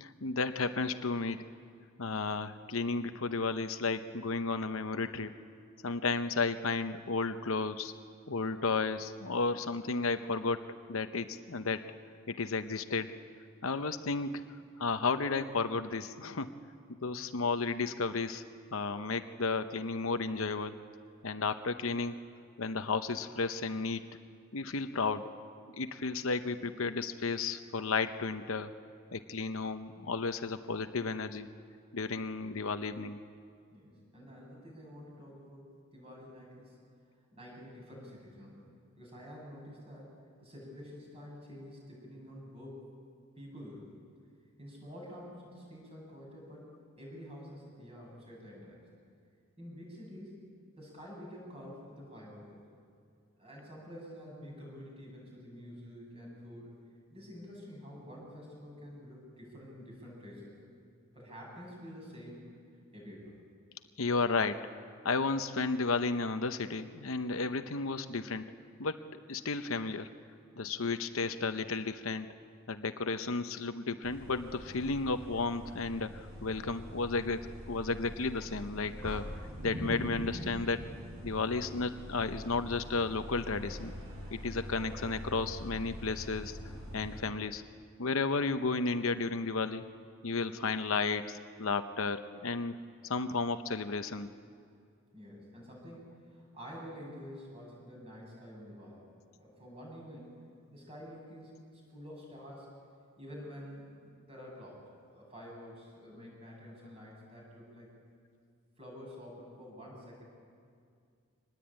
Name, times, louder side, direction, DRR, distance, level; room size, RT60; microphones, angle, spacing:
voice 1, 0.0-1.4 2.0-5.3 5.8-7.9 8.3-10.6 10.9-11.9 12.3-13.1 13.6-14.4 14.8-16.5 16.9-18.4 18.7-20.8 21.2-22.2 22.6-24.0 24.5-25.3 25.7-28.7 29.1-31.5 31.9-33.2 64.0-64.7 65.0-68.5 68.8-69.0 69.3-70.1 70.6-72.3 72.7-79.3 79.6-80.8 81.2-83.9 84.3-86.6 86.9-87.6 88.0-89.8 90.2-92.8 93.0-94.3, left 4 dB, 70° left, 9 dB, 0.9 m, -33 dB
voice 2, 33.7-36.8 37.3-38.6 39.0-40.1 40.4-42.9 43.4-43.9 44.6-46.7 47.0-48.8 49.6-50.4 50.8-52.6 53.4-56.7 57.1-60.5 61.1-62.4 62.9-63.4 95.1-99.1 99.4-100.4 100.7-102.8 103.2-107.9 108.8-110.2, equal, 25° right, -2 dB, 7.9 m, -48 dB
sound 1, 74.0-87.2, equal, 75° right, 6.7 m, -44 dB
24.0 x 20.0 x 8.8 m, 2.3 s
head